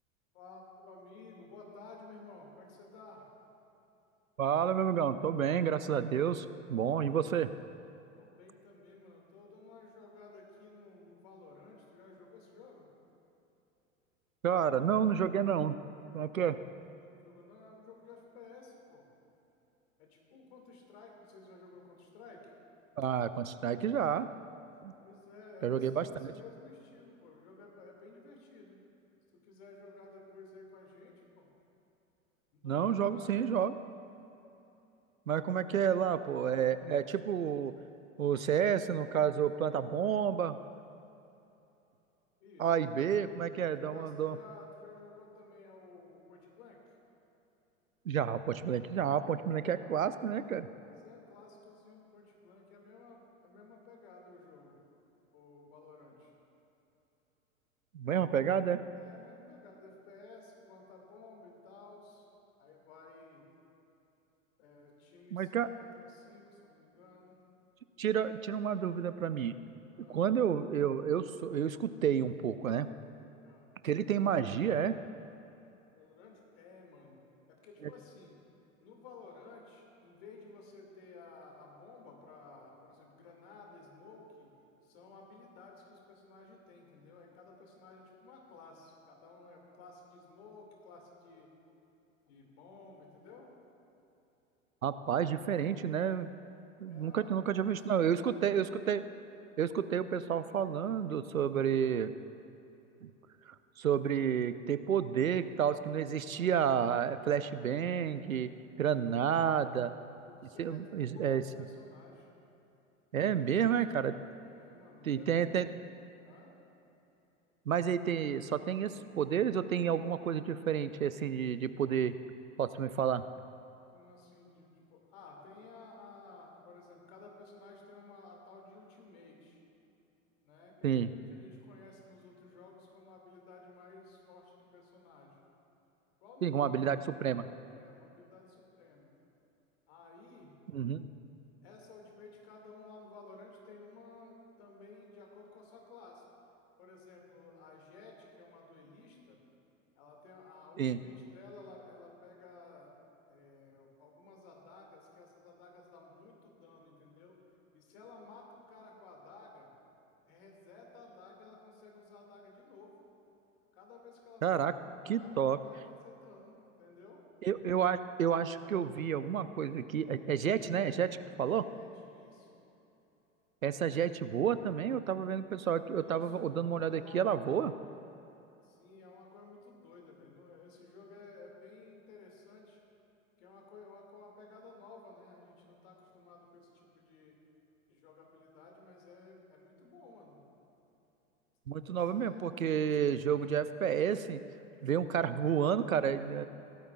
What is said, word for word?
Fala, meu amigo. Boa tarde, meu irmão. Como é que você tá? Fala, meu amigão. Tô bem, graças a Deus. Bom, e você? Tô bem também, mano. Tô dando uma jogada aqui no, no Valorant. Tu já jogou esse jogo? Cara, não, não joguei não. Como é que é? Jogou não? É um jogo de F P S, pô. É tipo um Counter-Strike. Não sei se você já jogou Counter-Strike. Ah, Counter-Strike já. Pois é, Já é joguei nesse, nesse bastante. mesmo estilo, pô. O jogo é, é bem divertido. Se tu quiser jogar depois aí com a gente, pô, dou Não, jogo sim, jogo. Mas como é que é lá, pô? É, é tipo o C S, no caso, planta bomba, A isso. e B, como é que é? Dá uma, É, você dá... já, tu já jogou também ao Point Blank? Já, Point Blank já. Point Blank é clássico, né, cara? Pois é, clássicozinho do Point Blank, é a mesma, a mesma pegada o jogo, o Valorant. Mesma pegada, é? É a mesma pegada do F P S, planta bomba e tal. Aí vai é, time Mas, cinco cara, contra cinco, se não me engano. Tira, tira uma dúvida para mim. Quando eu, eu, eu, sou- eu escutei um pouco, né? Ah, Que ele tem magia, é? Valorant é, mano. É porque, tipo assim, no Valorant, em vez de você ter a, a bomba pra, por exemplo, granada, smoke, são habilidades que os personagens têm, entendeu? Aí cada personagem é tipo uma classe. Cada um é classe de smoke, classe de, de bomba, entendeu? Rapaz, diferente, né? É, Nunca, mano. nunca tinha visto, não. Eu escutei, eu escutei, eu escutei o pessoal falando sobre, sobre ter poder e tal, que não existia flashbang, granada. Isso Isso, é, isso- é, desenvolve o isso- personagem. é mesmo, é, cara? É, mano. E Por tem, exemplo. tem, Hã? mas aí tem, só tem esses poderes ou tem alguma coisa diferente assim de, de poder? Posso me falar? Como assim? De, de po- ah, tem a, a- por exemplo, cada personagem tem uma a tal de ultimate, né? Que, que a Sim. gente conhece nos outros jogos como a habilidade mais forte do personagem. Igual no Sim, com uma habilidade LoL, suprema. é uma habilidade suprema. Aí, Uhum. essa ultimate, cada um lá no Valorant tem uma também de acordo com a sua classe. Por exemplo, a Jett, que é uma duelista, ela tem a ultimate Sim. dela, ela, ela pega é, algumas adagas, que essas adagas dão muito dano, entendeu? E se ela mata um cara com a adaga, reseta a adaga e ela consegue usar a adaga de novo. Cada vez que ela for Caraca, que atacar, ela top. vai resetando, entendeu? Eu, eu, acho, eu acho que eu vi alguma coisa aqui. É, é Jet, né? É Jet que Jet, falou? isso. Essa Jet voa também? Eu tava vendo o pessoal aqui, eu tava Isso, dando uma olhada aqui, ela voa? sim, é uma coisa muito doida, velho. Esse jogo é, é bem interessante, que é uma coisa, uma, uma pegada nova, né? A gente não tá acostumado com esse tipo de, de jogabilidade, mas é, é muito bom, mano. Muito nova mesmo, porque jogo de F P S, vê um cara voando, cara.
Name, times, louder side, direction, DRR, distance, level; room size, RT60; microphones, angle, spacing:
voice 1, 0.3-3.3 8.1-12.9 17.0-19.0 20.0-22.4 25.0-28.8 29.3-31.5 32.5-33.4 35.6-36.1 42.4-42.9 43.5-46.8 49.6-50.1 50.7-53.2 53.4-54.8 55.3-56.3 58.0-58.6 59.0-62.3 62.6-63.4 64.6-67.4 69.9-70.2 73.4-73.7 75.9-77.2 77.5-78.3 78.8-84.5 84.8-91.5 92.3-93.5 96.9-98.8 109.1-109.8 110.3-112.3 114.4-115.6 116.2-116.5 123.9-129.6 130.4-135.3 136.2-136.9 137.7-139.1 139.9-140.5 141.6-146.2 146.8-149.4 150.0-152.9 153.3-157.4 157.7-159.7 160.3-162.9 163.8-167.2 171.6-172.6 175.9-177.8 178.6-182.8 183.4-187.4 187.9-190.4 191.7-192.5, left 3 dB, 50° left, 0 dB, 2.4 m, -54 dB
voice 2, 4.4-7.5 14.4-15.8 16.1-16.6 23.0-24.3 24.8-24.9 25.6-26.3 32.6-33.7 35.3-37.7 38.2-40.6 42.6-44.4 48.1-50.7 57.9-58.8 65.3-65.7 68.0-69.5 70.1-72.9 73.8-75.0 77.8-77.9 94.8-96.3 96.8-99.0 99.6-102.1 103.0-103.1 103.8-108.5 108.8-109.9 110.6-111.4 113.1-114.2 115.0-115.7 117.7-122.1 122.6-123.2 130.8-131.1 136.4-137.5 140.7-141.1 150.8-151.0 164.4-164.7 165.1-165.6 167.4-171.7 173.6-177.7 191.7-194.4 194.8-196.4, right 8 dB, 80° right, 13 dB, 0.5 m, -30 dB
16.5 x 12.5 x 2.5 m, 2.9 s
figure-of-eight pair, 90°, 40 cm